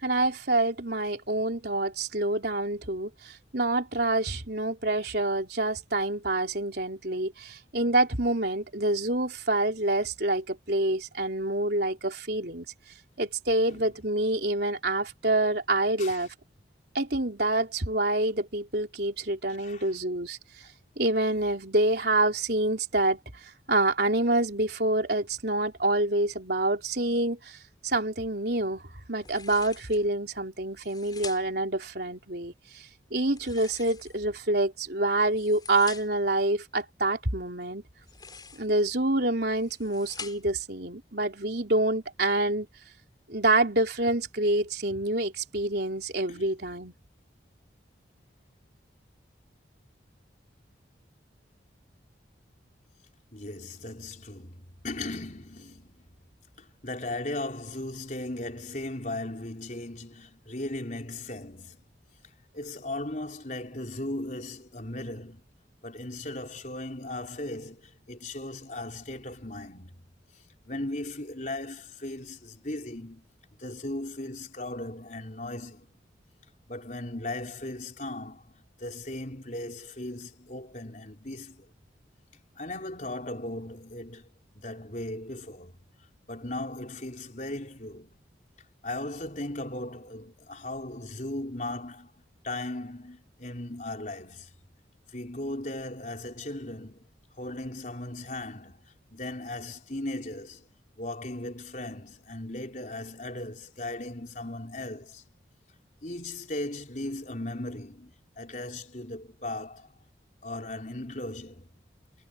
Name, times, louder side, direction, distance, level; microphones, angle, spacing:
voice 1, 0.0-12.7 13.2-16.3 16.9-20.4 21.0-23.2 23.7-27.6 27.8-28.8 29.1-37.8 38.6-42.7 43.3-46.9, right 2 dB, 60° right, 3.8 m, -27 dB
voice 2, 16.0-16.3 19.5-19.9 46.3-46.5 53.3-56.2 56.6-61.8 62.5-65.4 65.8-70.1 70.3-73.3 73.6-75.9 76.7-81.7 82.6-88.2 88.8-92.1 92.4-94.5 95.1-97.0 97.3-98.8 99.1-100.7 101.0-105.2 106.0-109.9 110.4-111.7, left 1 dB, 40° left, 4.4 m, -37 dB
sound 1, 29.2-30.1 30.7-31.7 33.3-34.4 35.2-36.3 37.9-38.8 39.4-40.6, left 5 dB, 20° left, 7.1 m, -45 dB
head